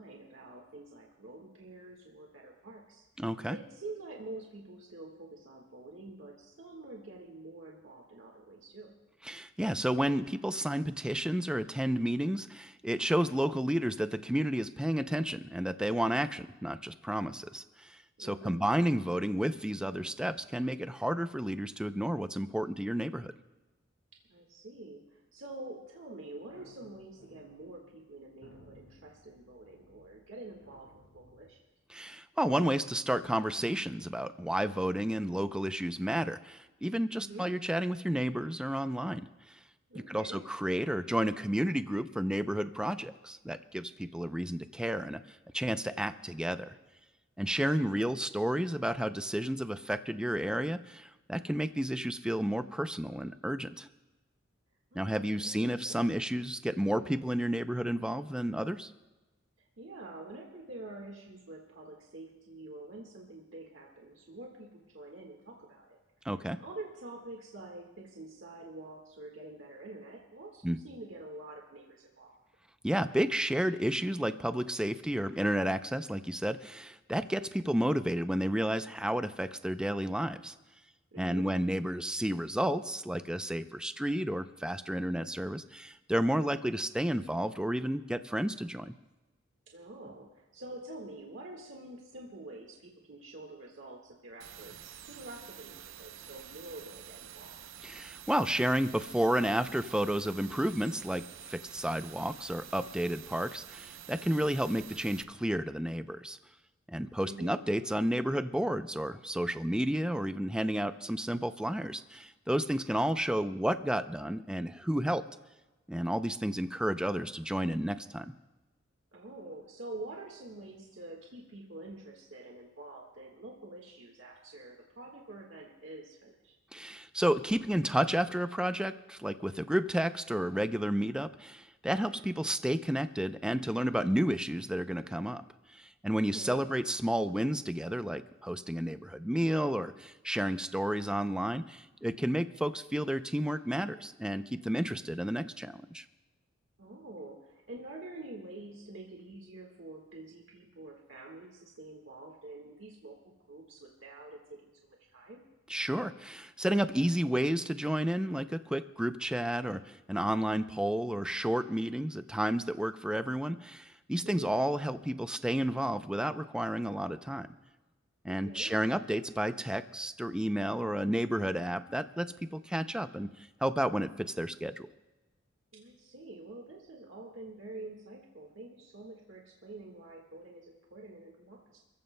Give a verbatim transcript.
about things like road repairs or better parks. Okay. It seems like most people still focus on voting, but some are getting more involved in other ways too. Yeah, so when people sign petitions or attend meetings, it shows local leaders that the community is paying attention and that they want action, not just promises. So combining voting with these other steps can make it harder for leaders to ignore what's important to your neighborhood. I see. So tell me, what are some ways to get more people in a neighborhood interested in voting or getting involved with local issues? Well, one way is to start conversations about why voting and local issues matter, even just while you're chatting with your neighbors or online. You could also Okay. create or join a community group for neighborhood projects. That gives people a reason to care and a, a chance to act together. And sharing real stories about how decisions have affected your area, that can make these issues feel more personal and urgent. Now, have you Okay. seen if some issues get more people in your neighborhood involved than others? Yeah, whenever there are issues with public safety or when something big happens, more people join in and talk about it. Okay. Other topics like fixing sidewalks or getting better internet also seem to get a lot of neighbors involved. Yeah, big shared issues like public safety or internet access, like you said, that gets people motivated when they realize how it affects their daily lives. And when neighbors see results, like a safer street or faster internet service, they're more likely to stay involved or even get friends to join. Oh, so tell me, what are some simple ways people can show the results of their efforts to the rest of the neighborhood so more will get involved? While sharing before and after photos of improvements like fixed sidewalks or updated parks, that can really help make the change clear to the neighbors. And posting Mm-hmm. updates on neighborhood boards or social media or even handing out some simple flyers. Those things can all show what got done and who helped. And all these things encourage others to join in next time. Oh, so what are some ways to keep people interested and involved in local issues after the project or event is finished? So keeping in touch after a project, like with a group text or a regular meetup, that helps people stay connected and to learn about new issues that are going to come up. And when you Hmm. celebrate small wins together, like hosting a neighborhood meal or sharing stories online, it can make folks feel their teamwork matters and keep them interested in the next challenge. Oh, and are there any ways to make it easier for busy people or families to stay involved in these local groups without it taking too much time? Sure. Setting up easy ways to join in, like a quick group chat or an online poll or short meetings at times that work for everyone, these things all help people stay involved without requiring a lot of time. And Okay. sharing updates by text or email or a neighborhood app, that lets people catch up and help out when it fits their schedule. I see. Well, this has all been very insightful. Thank you so much for explaining why voting is important in a democracy.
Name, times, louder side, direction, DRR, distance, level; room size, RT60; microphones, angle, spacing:
voice 1, 0.0-8.9 18.2-18.6 24.3-31.6 37.1-37.5 39.9-40.4 47.7-48.2 54.9-56.1 59.6-66.0 66.2-72.3 81.1-81.5 89.7-97.6 107.2-107.6 119.1-126.5 136.3-136.7 146.8-154.7 155.1-155.4 164.2-164.6 168.3-168.7 175.7-181.8, right 2 dB, 70° right, -1 dB, 1.6 m, -47 dB
voice 2, 3.2-3.6 9.2-23.3 31.9-39.2 39.5-39.6 40.1-45.2 45.5-46.8 47.4-53.9 54.9-58.9 66.3-66.6 70.6-70.8 72.8-80.5 81.2-88.9 97.8-106.4 106.9-115.2 115.9-118.3 126.7-135.4 135.7-146.0 155.7-167.5 168.2-173.3 173.6-174.9, equal, 5° right, 10 dB, 0.4 m, -31 dB
sound 1, 26.5-31.5, left 1 dB, 70° left, 5.2 m, -61 dB
sound 2, 94.4-105.2, right 10 dB, 85° right, 0.6 m, -49 dB
28.5 x 15.0 x 2.2 m, 1.1 s
head